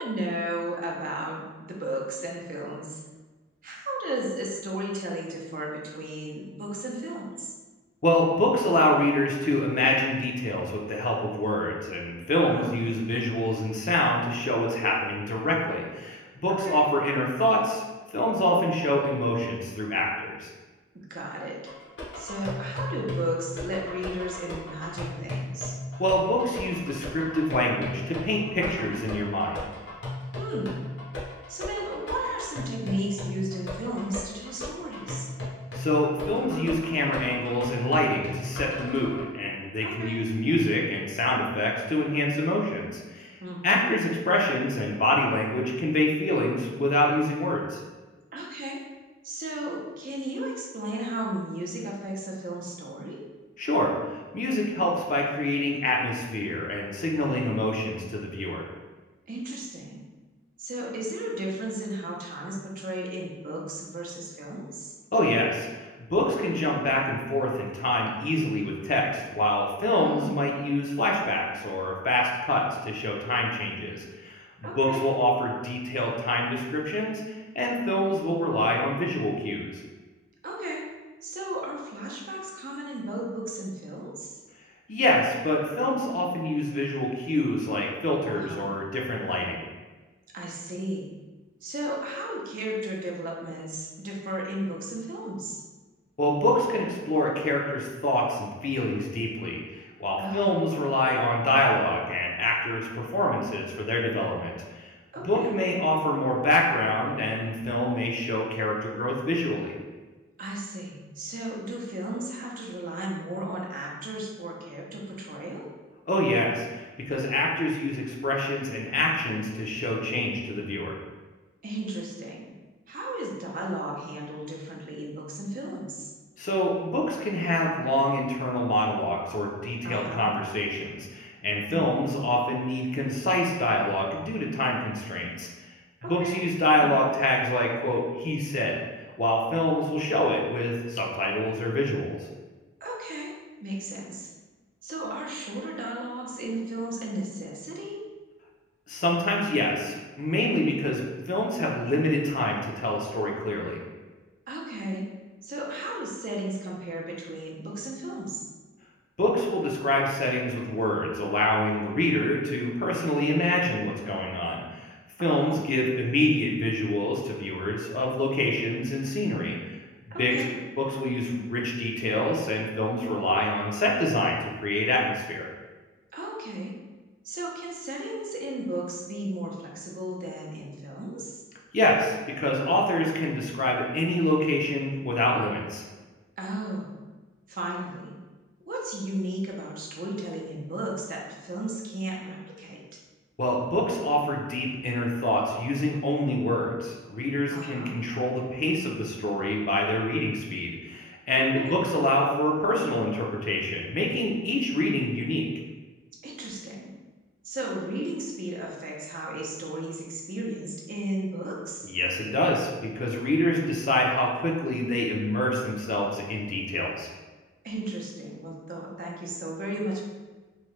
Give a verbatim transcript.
Know about the books and the films. How does a storytelling differ between books and films? Well, books allow readers to imagine details with the help of words, and films Oh, use visuals and sound to show what's happening directly. Books okay. offer inner thoughts, films often show emotions through actors. Got it. So, how do books let readers imagine things? Well, books use descriptive language to paint pictures in your mind. Hmm. So, then what are some techniques used in films to tell stories? So, films use camera angles and lighting to set the mood, and they can Okay. use music and sound effects to enhance emotions. Mm-hmm. Actors' expressions and body language convey feelings without using words. Okay. So, can you explain how music affects a film story? Sure, music helps by creating atmosphere and signaling emotions to the viewer. Interesting. So, is there a difference in how time is portrayed in books versus films? Oh, yes, books can jump back and forth in time easily with text, while films Oh, might use flashbacks or fast cuts to show time changes. Books okay. will offer detailed time descriptions, and films will rely on visual cues. Okay. So, are flashbacks common in both books and films? Yes, but films often use visual cues like filters Uh-huh. or different lighting. I see. So, how do character developments differ in books and films? Well, books can explore a character's thoughts and feelings deeply, while films Oh, rely on dialogue and actors' performances for their development. Book okay. may offer more background, and film may show character growth visually. I see. So, do films have to rely more on actors for character portrayal? Oh, yes, because actors use expressions and actions to show change to the viewer. Interesting. How is dialogue handled differently in books and films? So, books can have long internal monologues or detailed Uh-huh. conversations, and films Mm, often need concise dialogue due to time constraints. Books okay. use dialogue tags like, quote, he said, while films will show it with subtitles or visuals. Okay. Makes sense. So are shorter dialogues in films a necessity? Sometimes, yes, mainly because films have limited time to tell a story clearly. Okay. So how do settings compare between books and films? Books will describe settings with words, allowing the reader to personally imagine what's going on. Films Oh, give immediate visuals to viewers of locations and scenery. Big okay. books will use rich details, and films rely on set design to create atmosphere. Okay. So can settings in books be more flexible than in films? Yes, because authors can describe any location without limits. Oh, finally. What's unique about storytelling in books that films can't replicate? Well, books offer deep inner thoughts using only words. Readers can Uh-huh. control the pace of the story by their reading speed, and Okay. books allow for personal interpretation, making each reading unique. Interesting. So reading speed affects how a story is experienced in books? Yes, it does, because readers decide how quickly they immerse themselves in details. Interesting. Well, th- thank you so very much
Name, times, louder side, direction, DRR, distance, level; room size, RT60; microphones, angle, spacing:
voice 1, 0.0-3.0 3.6-7.5 12.4-12.7 16.5-16.8 20.9-21.6 22.2-25.8 28.6-28.9 30.4-30.8 31.5-35.3 39.8-40.2 43.4-43.8 48.3-48.8 49.2-53.2 59.3-60.0 60.6-64.9 69.9-70.4 74.6-75.1 80.4-80.8 81.2-84.4 88.3-88.7 90.3-91.1 91.6-95.6 100.2-100.5 105.1-105.5 110.4-115.6 121.6-122.4 122.9-126.1 129.8-130.3 131.7-131.9 136.0-136.4 136.7-137.0 142.8-143.3 143.6-144.3 144.8-148.0 154.5-155.1 155.4-158.5 165.2-165.6 170.1-170.5 176.1-176.7 177.2-181.4 186.4-186.9 187.5-188.1 188.7-192.8 197.5-197.9 201.5-201.7 206.2-206.9 207.4-211.9 217.6-220.0, right 1 dB, 45° right, -1 dB, 0.6 m, -34 dB
voice 2, 8.0-17.8 18.1-20.5 26.0-29.6 35.7-47.8 53.6-53.9 54.3-58.6 65.1-74.4 74.8-79.8 84.9-89.7 96.2-104.9 105.2-109.8 116.1-121.0 126.4-135.5 136.0-138.8 139.2-142.2 148.9-153.8 159.2-169.8 170.2-170.5 170.8-175.5 181.7-185.8 193.4-205.5 211.8-217.1, left 1 dB, 45° left, 0 dB, 0.5 m, -26 dB
sound 1, 21.7-39.2, left 2 dB, 80° left, 0.8 m, -36 dB
3.1 x 2.8 x 3.0 m, 1.2 s
head